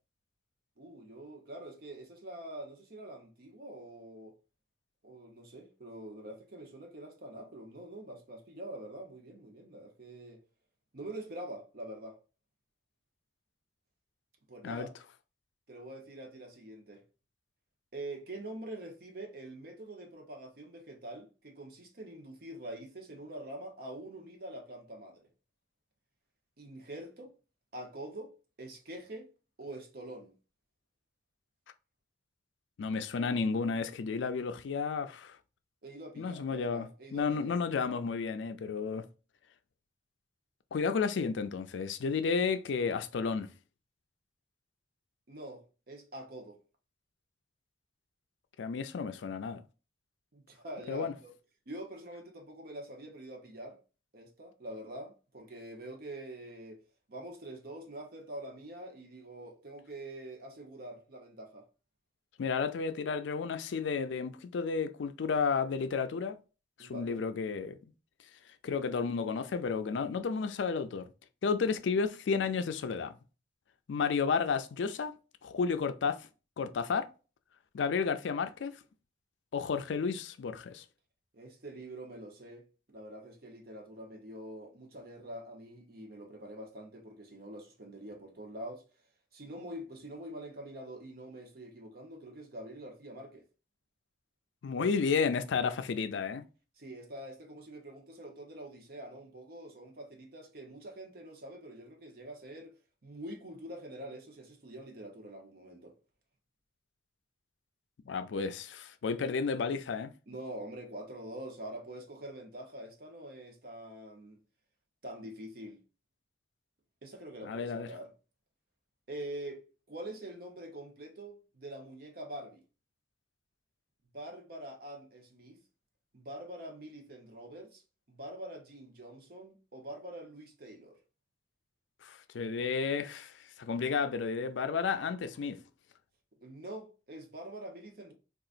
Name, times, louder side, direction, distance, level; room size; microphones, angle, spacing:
voice 1, 0.8-4.3 5.0-10.4 10.9-12.2 14.5-14.9 15.7-17.0 17.9-25.3 26.6-27.3 27.7-29.3 29.6-30.3 35.8-37.6 45.3-46.6 50.3-51.3 51.7-53.8 54.1-56.8 57.1-61.7 66.8-67.2 81.3-88.8 89.3-93.4 96.8-102.8 103.0-106.0 110.3-114.4 115.0-115.8 117.0-118.1 119.1-122.6 124.1-125.6 126.1-127.8 128.1-131.0 136.4-138.1, right 1 dB, 55° right, 0.8 m, -45 dB
voice 2, 32.8-35.4 36.2-39.0 40.7-43.5 48.6-49.6 50.9-51.1 62.4-66.4 66.8-67.8 68.6-71.1 71.4-73.1 73.9-75.1 75.4-76.3 76.6-77.1 77.7-78.7 79.5-80.8 94.6-96.4 108.1-110.1 117.5-117.9 132.0-133.3 133.6-135.6, left 5 dB, 80° left, 0.4 m, -32 dB
3.8 x 2.4 x 2.4 m
head